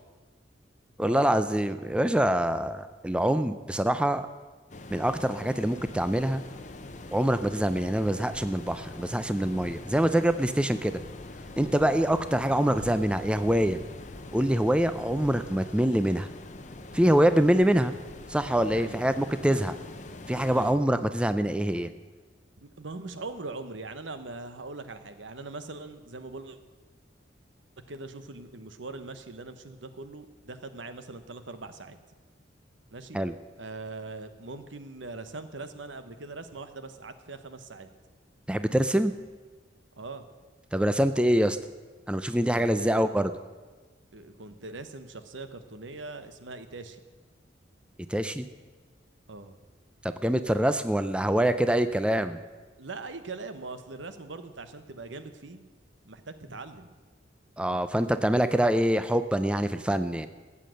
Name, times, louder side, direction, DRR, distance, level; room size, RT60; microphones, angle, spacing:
voice 1, 1.0-4.3 4.9-6.4 7.1-11.0 11.6-13.8 14.3-16.3 16.9-18.0 18.3-19.8 20.3-21.9 33.1-33.3 38.5-39.1 40.7-41.6 42.1-43.3 48.1-48.5 50.0-52.4 57.6-60.3, right 1 dB, 5° right, 11 dB, 0.4 m, -25 dB
sound 1, 4.7-20.7, left 2 dB, 40° left, 0.9 m, -43 dB
voice 2, 22.6-26.6 27.9-32.0 32.9-33.2 33.6-37.9 40.0-40.2 42.5-43.1 44.1-47.0 49.3-49.6 52.8-55.6 56.1-56.9, right 3 dB, 85° right, 10 dB, 1.1 m, -41 dB
14.5 x 8.6 x 7.7 m, 1.3 s
head